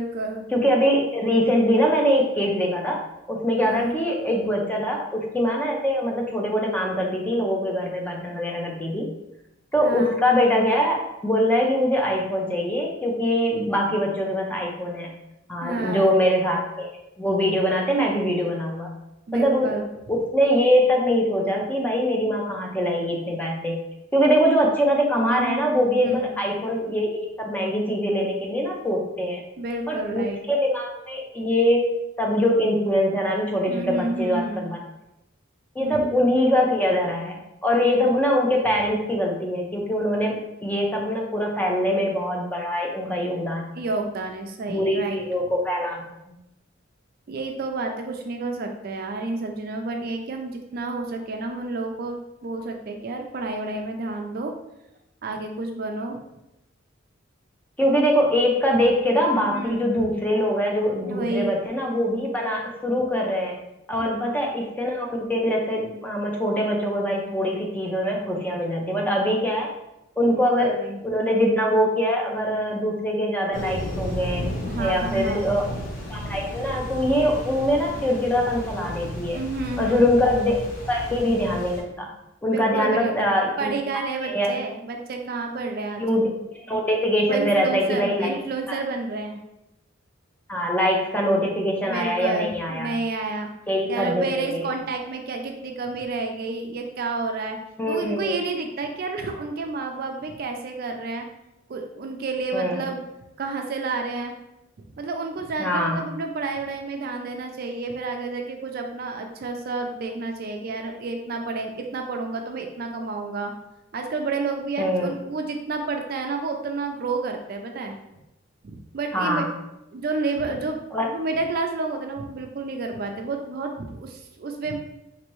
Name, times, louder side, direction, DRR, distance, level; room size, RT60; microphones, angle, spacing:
voice 1, 0.0-0.4 3.6-4.0 9.8-10.2 15.6-16.1 19.3-19.9 25.3-26.3 29.6-30.4 33.7-34.7 35.8-36.3 43.7-45.2 47.3-54.5 55.2-56.2 59.3-59.8 61.0-61.5 64.0-64.1 70.2-70.3 70.6-71.0 74.7-75.5 79.3-80.1 82.5-83.3 83.6-86.0 87.3-89.4 91.9-93.5 93.9-97.6 97.9-101.3 101.7-103.0 103.4-104.3 104.9-113.5 113.9-118.0 118.6-119.4 119.9-124.8, right 3 dB, 50° right, 4 dB, 0.4 m, -30 dB
voice 2, 0.5-9.1 9.7-15.1 15.5-18.9 19.3-19.7 20.1-23.8 24.1-29.4 29.9-31.9 32.2-34.8 35.8-43.6 44.7-46.4 57.8-63.6 63.9-69.7 70.2-74.5 74.8-75.7 76.1-79.4 79.8-82.1 82.4-83.7 84.2-84.5 85.9-86.3 86.6-88.4 90.5-92.9 93.7-94.7 97.8-98.4 102.5-102.9 105.6-106.0 114.8-115.1 119.1-119.5 120.9-121.1, equal, 10° left, 0 dB, 0.5 m, -23 dB
sound 1, 73.5-81.8, equal, 45° left, 0.9 m, -33 dB
4.2 x 2.6 x 3.0 m, 0.90 s
head